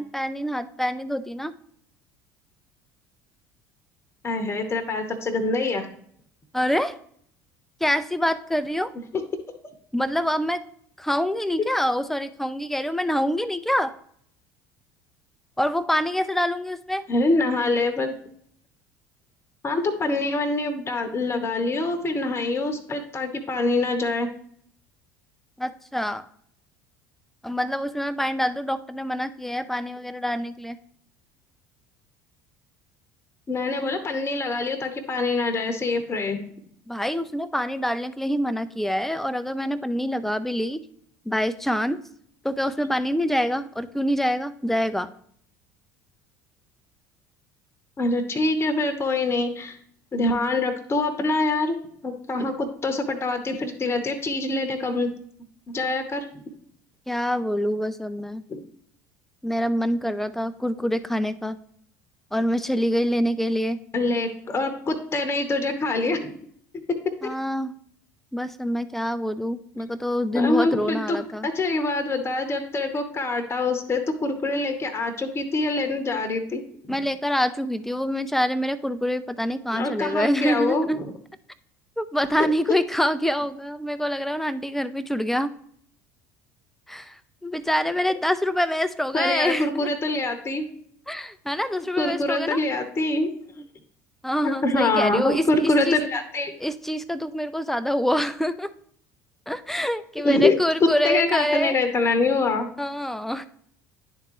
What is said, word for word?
पैनिन हाथ पैनिन होती ना। है तेरा पैर तब से गंदा ही है। अरे कैसी बात कर रही हो? मतलब अब मैं खाऊंगी नहीं क्या? ओ सॉरी, खाऊंगी कह रही हूँ, मैं नहाऊंगी नहीं क्या? और वो पानी कैसे डालूंगी उसमें? अरे नहा ले पर। हाँ तो पन्नी वन्नी डाल लगा लियो फिर नहाइयो उस पर ताकि पानी ना जाए। अच्छा, अब मतलब उसमें मैं पानी डाल दूँ? डॉक्टर ने मना किया है पानी वगैरह डालने के लिए। मैंने बोला पन्नी लगा लियो ताकि पानी ना जाए, सेफ रहे। भाई उसने पानी डालने के लिए ही मना किया है, और अगर मैंने पन्नी लगा भी ली बाय चांस, तो क्या उसमें पानी नहीं जाएगा? और क्यों नहीं जाएगा? जाएगा। अच्छा ठीक है फिर, कोई नहीं। ध्यान रख तू अपना यार। अब कहाँ कुत्तों से पटवाती फिरती रहती है, चीज लेने कब जाया कर। क्या बोलूं बस अब मैं, मेरा मन कर रहा था कुरकुरे खाने का और मैं चली गई लेने के लिए। ले, और कुत्ते ने ही तुझे खा लिया। हाँ बस अब मैं क्या बोलूं, मेरे को तो उस दिन बहुत फिर रोना आ तू, रहा था। अच्छा ये बात बता, जब तेरे को काटा उसने तो कुरकुरे लेके आ चुकी थी या लेने जा रही थी? मैं लेकर आ चुकी थी, वो बेचारे मेरे कुरकुरे पता नहीं कहाँ और चले कहाँ गए। गया वो? पता नहीं कोई खा गया होगा, मेरे को लग रहा है उन आंटी घर पे छुट गया। बेचारे मेरे दस रुपए वेस्ट हो अरे यार गए। कुरकुरे तो ले आती। है ना, दस रुपए वेस्ट हो कुरकुरे गए तो ना। ले आती। हाँ हाँ सही कह रही हो। हाँ इस इस कुरकुरे तो चीज ले आती। इस चीज का दुख मेरे को ज्यादा हुआ। कि मैंने कुत्ते कुरकुरे के खाते खाए। नहीं रहता ना, नहीं हुआ। हाँ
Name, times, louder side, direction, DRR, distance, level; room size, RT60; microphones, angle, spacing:
voice 1, 0.0-1.5 6.5-7.0 7.8-8.9 9.9-10.6 11.0-13.9 15.6-17.1 25.6-26.3 27.4-30.8 36.9-40.8 41.3-42.0 42.4-45.1 57.1-58.4 59.4-61.6 62.3-63.8 67.2-67.7 68.3-71.5 76.9-81.0 82.0-85.5 86.9-89.9 91.1-92.6 93.6-93.7 94.2-95.4 95.9-96.0 96.6-98.7 99.5-101.7 102.8-103.5, equal, 5° left, 13 dB, 0.5 m, -26 dB
voice 2, 4.2-5.9 9.1-9.2 17.1-18.1 19.6-24.3 33.5-36.4 48.0-49.8 50.1-51.8 52.0-55.1 55.7-56.3 58.5-58.6 63.9-66.4 70.3-71.2 71.4-77.0 79.7-81.1 89.1-90.7 92.0-93.3 94.4-96.5 100.2-100.5 100.8-102.7, left 2 dB, 25° left, 6 dB, 0.9 m, -25 dB
10.5 x 3.7 x 3.0 m, 0.64 s
figure-of-eight pair, 65°, 10 cm